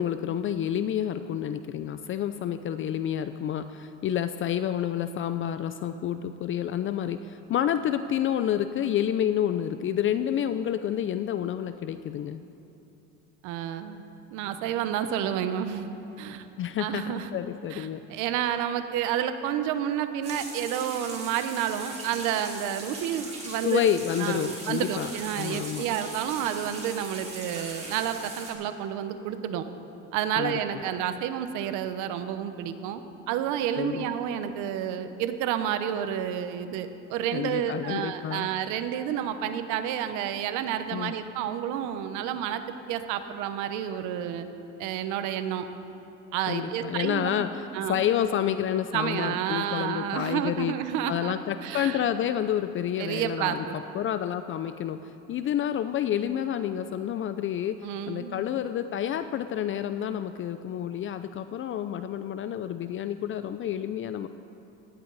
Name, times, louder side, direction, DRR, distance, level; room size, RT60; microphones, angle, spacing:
voice 1, 0.0-12.4 16.6-18.0 23.6-25.1 25.4-25.9 30.4-30.6 33.7-34.1 37.3-38.5 40.9-41.1 46.5-50.7 51.1-64.3, left 10 dB, 45° left, 10 dB, 0.5 m, -29 dB
voice 2, 13.4-14.0 14.3-15.9 16.2-16.5 16.8-17.3 17.7-23.8 24.2-29.7 30.1-33.0 33.3-42.6 42.9-44.5 44.8-45.6 46.3-47.4 47.7-48.0 48.9-51.3 51.6-52.0 53.0-53.8 57.8-58.4, right 10 dB, 85° right, 9 dB, 1.1 m, -30 dB
sound 1, 20.2-28.5, right 2 dB, 20° right, 4.1 m, -40 dB
18.5 x 16.0 x 4.1 m, 2.8 s
cardioid pair, 120°, 29 cm